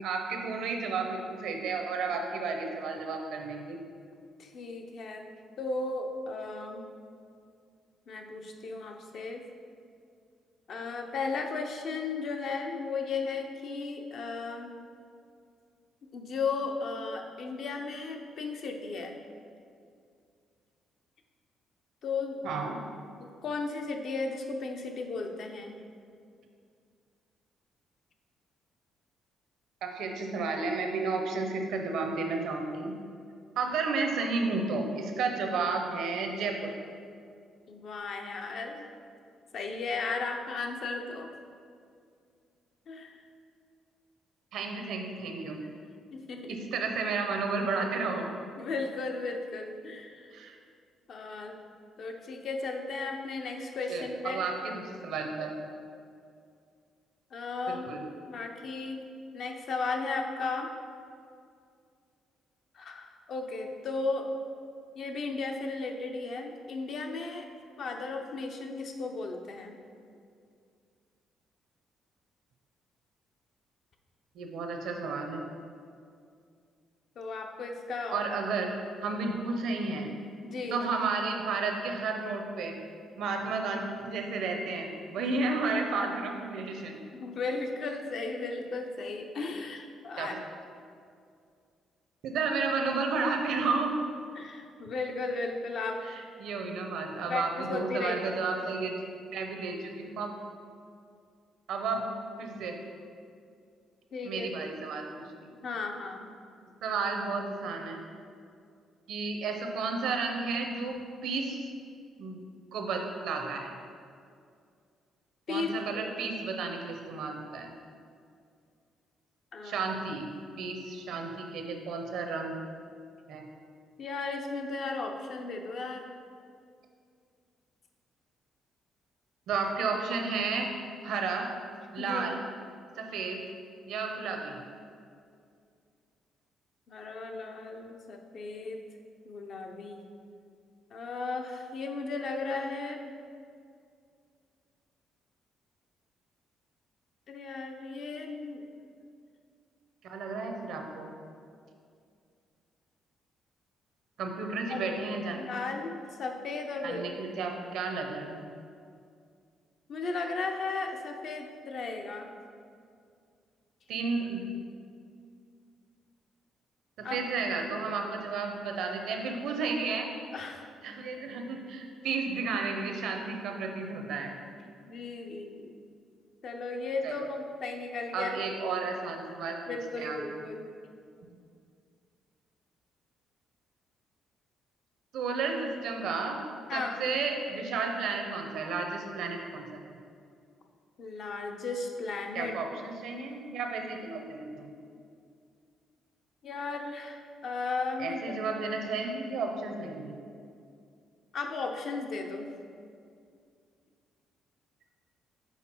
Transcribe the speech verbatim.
आपके दोनों ही जवाब बिल्कुल सही थे और अब आपकी बारी है सवाल जवाब करने की। ठीक है। तो अ, मैं पूछती हूँ आपसे। अ, पहला क्वेश्चन जो है वो ये है कि अ, जो अ, इंडिया में पिंक सिटी है, तो हाँ। कौन सी सिटी है जिसको पिंक सिटी बोलते हैं? काफी अच्छा सवाल है, मैं बिना ऑप्शन के इसका जवाब देना चाहूंगी। अगर मैं सही हूं तो इसका जवाब है जयपुर। वाह यार, सही है यार आपका आंसर तो। Thank you thank you thank you. इसी तरह से मेरा मनोबल बढ़ाते रहो। बिल्कुल बिल्कुल। अ, तो ठीक है, चलते हैं अपने नेक्स्ट क्वेश्चन चलो पे। अब आपके दूसरे सवाल की तरफ। अ, बिल्कुल। बाकी नेक्स्ट सवाल है आपका। ओके, तो ये भी इंडिया से रिलेटेड ही है। इंडिया में फादर ऑफ नेशन किसको बोलते हैं? ये बहुत अच्छा सवाल है। तो आपको इसका और अगर हम बिल्कुल सही हैं जी तो जी। हमारे भारत के हर नोट पे महात्मा गांधी जैसे रहते हैं, वही है हमारे फादर ऑफ नेशन। बिल्कुल सही, बिल्कुल सही। आ, तब इसी तरह मेरा मनोबल बढ़ाते रहो। बिल्कुल बिल्कुल, आप ये हुई ना बात। अब आपके प्रैक्टिस दो होती सवाल का रहिए। जवाब सही है, मैं भी दे चुकी हूँ। अब अब आप फिर से ठीक है। मेरी बारी सवाल पूछने की। हाँ हाँ। सवाल बहुत आसान है कि ऐसा कौन सा रंग है जो पीस को बतलाता है। कौन पीस सा कलर को पीस बताने के लिए इस्तेमाल होता है। आ, शांति। पीस शांति के लिए कौन सा रंग है। यार इसमें तो यार ऑप्शन दे दो यार। तो आपके ऑप्शन है हरा, जी। लाल, सफेद या गुलाबी। हरा, लाल, सफेद, गुलाबी। आ, ये मुझे लग रहा है। अरे यार ये क्या लग रहा है फिर आपको। कंप्यूटर जी बैठे हैं लाल, सफेद और जानने के लिए कि गुलाबी। आपको क्या लग रहा है। मुझे लग रहा है सफेद रहेगा। तीन आप सफेद रहेगा तो हम आपका जवाब बता देते हैं, बिल्कुल सही है। सफेद रंग पीस दिखाने के लिए, शांति का प्रतीक होता है। जी जी जी। चलो ये तो चलो सही निकल गया। अब एक और आसान सवाल पूछते हैं बिल्कुल आपको। बिल्कुल। सोलर सिस्टम का हाँ। सबसे विशाल प्लैनेट कौन सा है, लार्जेस्ट प्लैनेट कौन सा है। लार्जेस्ट क्या आपको प्लैनेट। ऑप्शंस चाहिए या आप ऐसे ही जवाब देना चाहेंगे। यार आ, ऐसे ही मुझे जवाब देना चाहेंगे कि ऑप्शंस लेंगे। आप ऑप्शंस दे दो।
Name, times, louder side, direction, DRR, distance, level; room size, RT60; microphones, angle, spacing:
voice 1, 0.0-3.8 22.4-22.9 29.8-32.9 33.6-36.7 44.5-45.6 46.5-48.3 50.3-50.6 53.9-55.5 57.7-58.0 74.3-75.4 78.1-80.1 80.7-82.7 83.2-87.0 90.2-90.4 92.2-94.0 96.0-99.1 99.3-100.3 101.7-102.1 102.4-102.8 104.2-105.5 106.8-108.1 109.1-111.6 112.2-112.4 112.7-113.7 115.5-117.7 119.6-120.3 120.6-122.5 123.3-123.5 129.5-130.7 131.0-131.5 131.9-132.4 133.0-133.4 133.9-134.6 150.0-151.1 154.2-155.4 156.8-158.5 163.9-164.5 167.0-170.1 170.8-174.4 177.0-177.1 178.1-180.4 185.1-186.4 186.7-189.9 192.3-194.7 198.0-200.2, right 4 dB, 80° right, 3 dB, 0.7 m, -32 dB
voice 2, 4.4-5.2 5.6-6.8 8.1-9.4 10.7-14.8 16.1-19.2 22.0-22.4 23.2-25.8 37.7-38.9 39.5-41.3 42.9-43.2 46.1-46.8 48.6-50.3 51.1-51.6 52.0-54.4 57.3-57.9 58.3-59.0 59.3-60.7 62.7-64.3 65.0-67.5 67.8-69.8 77.2-78.2 80.4-80.8 85.2-85.4 87.1-90.3 94.3-96.0 97.3-98.4 104.1-104.5 105.6-106.2 115.5-116.0 119.5-119.9 124.0-126.1 132.0-132.3 136.9-138.8 139.2-140.1 140.9-143.1 147.3-148.6 154.7-155.0 155.4-157.0 159.9-162.3 167.0-167.2 170.3-170.7 174.8-175.7 176.4-178.4 179.7-180.7 186.7-187.1 191.0-192.5 196.4-198.4 201.3-202.5, left 3 dB, 60° left, 3 dB, 0.6 m, -35 dB
5.7 x 4.1 x 4.5 m, 2.3 s
cardioid pair, 90°, 0 cm